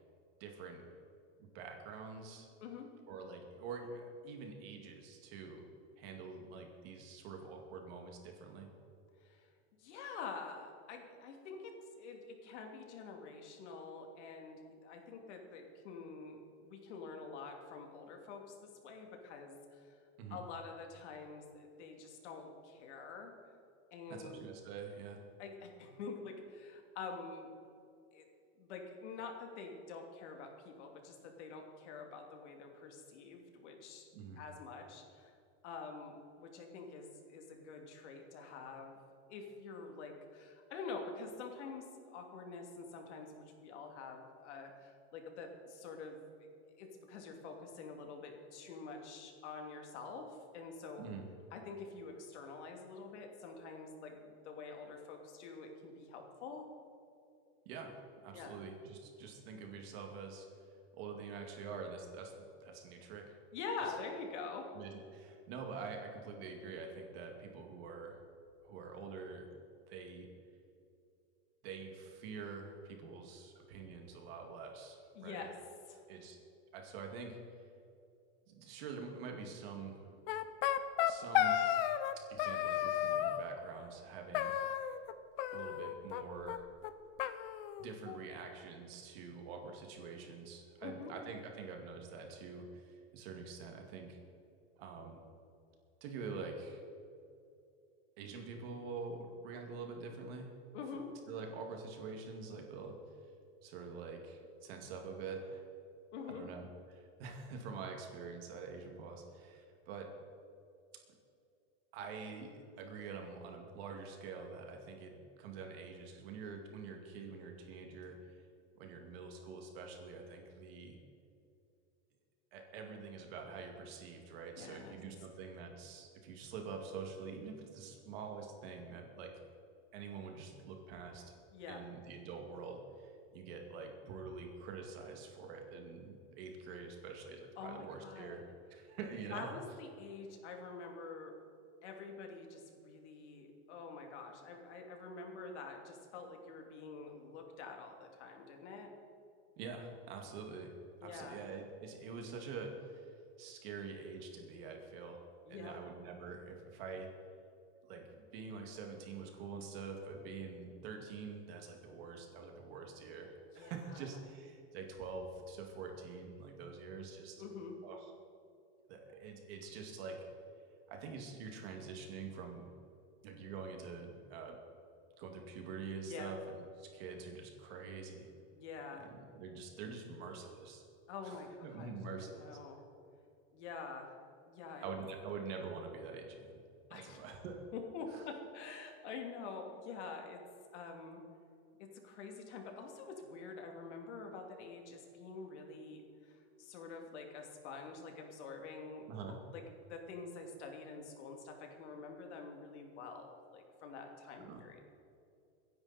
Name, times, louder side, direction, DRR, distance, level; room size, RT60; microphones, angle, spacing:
voice 1, 0.4-0.9 1.4-2.5 3.1-5.7 6.0-8.7 20.2-20.4 24.1-25.2 34.1-34.4 51.0-51.3 57.7-60.5 60.9-63.4 64.7-68.3 68.6-69.5 69.9-70.3 71.6-75.5 76.1-76.4 76.7-77.6 78.5-80.1 81.1-81.7 82.2-84.5 85.5-86.7 87.8-94.2 94.8-95.2 96.0-96.8 98.2-100.6 101.3-103.0 103.6-105.6 106.3-110.1 111.9-118.3 118.8-121.0 122.5-129.3 129.9-131.2 131.7-138.4 138.7-139.5 149.6-150.7 151.0-153.1 153.4-155.2 155.5-157.1 157.9-167.4 167.8-168.1 168.9-170.2 170.9-172.7 173.2-174.6 175.2-178.3 179.0-180.8 181.2-182.6 184.8-186.6 186.9-187.6 188.1-188.2 199.1-199.4 204.4-204.6, right 5 dB, 55° right, 3 dB, 2.3 m, -46 dB
voice 2, 2.6-2.9 9.2-9.5 9.8-20.0 20.3-23.3 23.9-24.4 25.4-27.5 28.1-28.3 28.6-34.1 34.4-35.3 35.6-39.0 39.3-46.2 46.8-51.0 51.5-56.7 58.3-58.5 63.5-64.7 75.1-75.5 75.9-76.0 90.8-91.1 100.7-101.1 106.1-106.4 124.6-124.9 131.5-131.8 137.6-138.4 139.3-141.4 141.8-148.9 151.0-151.4 155.5-155.9 163.5-164.1 167.4-167.8 176.0-176.3 178.5-179.1 181.1-181.9 182.2-182.8 183.5-184.1 184.5-184.9 186.9-187.2 187.7-190.4 190.7-191.2 191.8-199.6 199.9-204.8, left 4 dB, 70° left, 3 dB, 2.9 m, -47 dB
sound 1, 80.3-82.1 82.4-83.4 84.3-85.1 85.4-86.2 86.5-86.6 86.8-86.9 87.2-88.2, left 11 dB, 50° left, 0.9 m, -33 dB
24.5 x 10.5 x 4.3 m, 2.6 s
supercardioid pair, 165°, 36 cm